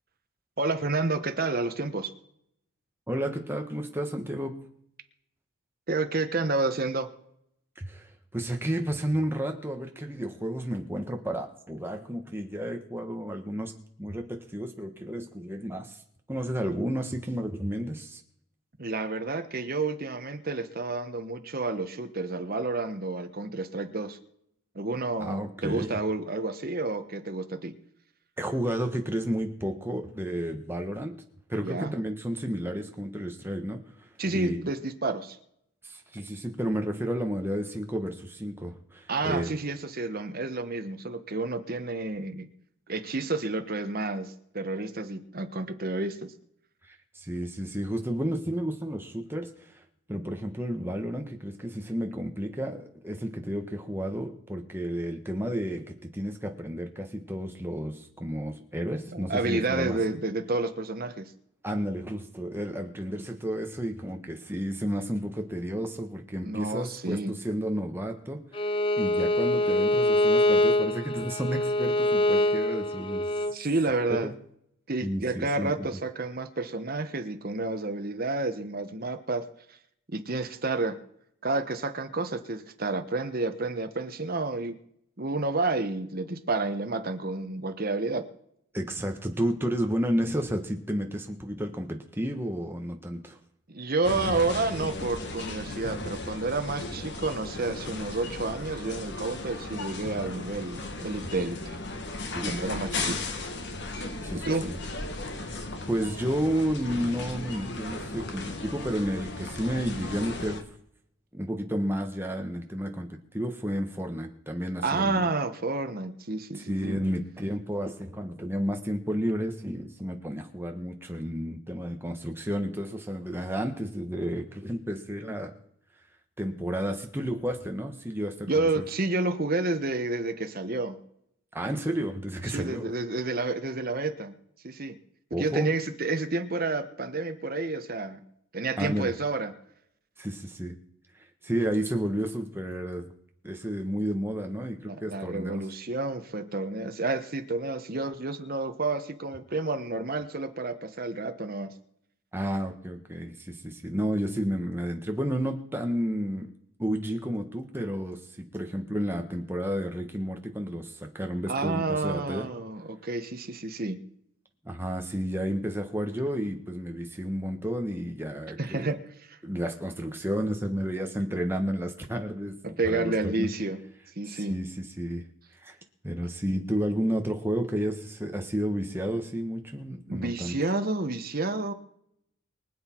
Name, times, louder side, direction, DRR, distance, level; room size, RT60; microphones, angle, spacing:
voice 1, 0.6-2.1 5.9-7.1 18.8-24.2 24.7-27.7 31.6-31.9 34.2-35.4 39.1-42.5 42.9-46.3 59.1-61.3 66.4-67.3 73.5-74.3 74.9-79.5 80.1-81.0 81.4-84.8 85.2-88.3 93.7-101.8 102.5-103.2 104.3-104.6 114.8-117.0 128.5-131.0 132.5-134.3 134.6-135.0 135.4-138.2 138.5-139.5 144.8-151.7 161.5-164.0 168.6-169.0 169.3-169.4 172.6-173.8 174.2-174.5 180.1-181.7, right 3 dB, 40° right, 8 dB, 1.1 m, -30 dB
voice 2, 3.1-4.5 7.8-13.7 14.0-16.0 16.3-18.2 25.2-26.0 28.4-31.1 31.5-33.8 34.3-34.6 35.8-39.5 46.8-49.8 50.1-60.2 61.6-68.7 69.0-73.3 74.2-74.3 75.0-75.9 88.7-93.4 102.3-102.5 102.8-103.2 104.2-104.7 105.4-105.6 105.9-110.6 111.3-115.3 116.5-125.5 126.4-128.8 131.5-132.9 135.3-135.7 138.8-139.1 140.2-140.8 141.4-143.1 143.4-145.7 152.3-156.5 156.8-162.5 164.6-168.9 169.4-173.5 174.2-175.2 175.6-175.8 176.0-180.6, equal, 10° right, 3 dB, 1.4 m, -32 dB
Bowed string instrument, 68.5-73.5, left 1 dB, 25° left, 0.5 m, -24 dB
sound 1, 94.0-110.6, left 2 dB, 50° left, 1.5 m, -36 dB
24.0 x 8.1 x 4.6 m, 0.71 s
head